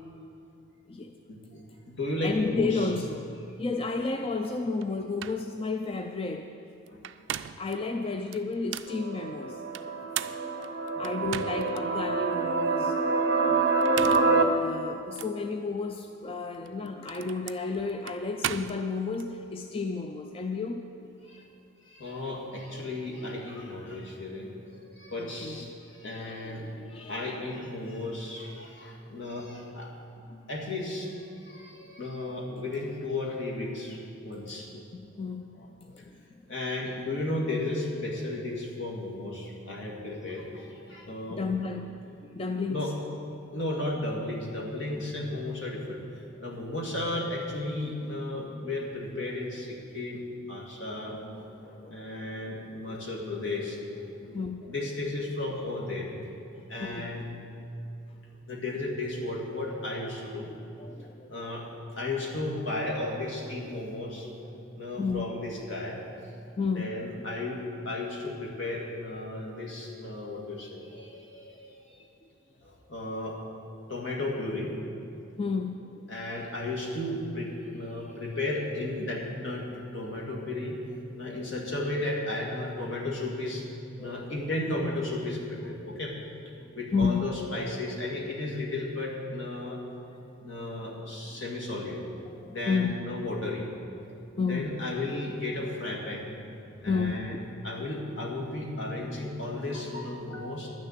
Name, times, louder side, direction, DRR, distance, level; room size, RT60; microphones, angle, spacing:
voice 1, 1.3-2.9 6.9-7.0 11.4-11.5 21.2-21.5 21.8-26.8 27.1-29.9 30.2-34.7 36.5-41.4 42.7-42.9 43.5-46.0 46.4-56.3 56.7-57.3 58.3-60.5 61.3-61.7 62.0-64.3 64.8-66.0 66.7-72.1 72.6-73.4 73.9-74.7 76.1-80.8 81.2-83.6 84.0-86.2 86.8-89.8 90.4-92.0 92.5-93.7 94.5-100.7, left 2 dB, 70° left, -2 dB, 2.2 m, -34 dB
voice 2, 2.2-6.5 7.6-9.6 11.0-13.0 13.5-13.6 14.3-20.9 25.2-25.7 26.1-27.3 34.7-36.2 41.3-42.9 51.8-52.0 54.3-54.7 56.8-57.1 60.8-61.4 63.7-63.8 64.5-64.7 65.0-65.3 66.6-66.9 75.4-75.9 77.1-77.2 81.2-81.4 84.0-84.3 86.6-87.2 90.7-90.8 92.4-92.9 94.0-94.7 96.9-97.4, left 4 dB, 25° left, 5 dB, 0.4 m, -32 dB
sound 1, 4.8-4.9 5.2-5.5 6.9-7.7 8.3-9.0 9.7-11.8 12.3-12.4 13.7-14.4 15.2-15.3 16.5-19.3, right 10 dB, 65° right, 0.4 m, -37 dB
sound 2, 8.9-14.4, right 3 dB, 50° right, 0.8 m, -26 dB
11.5 x 6.7 x 9.0 m, 2.7 s
head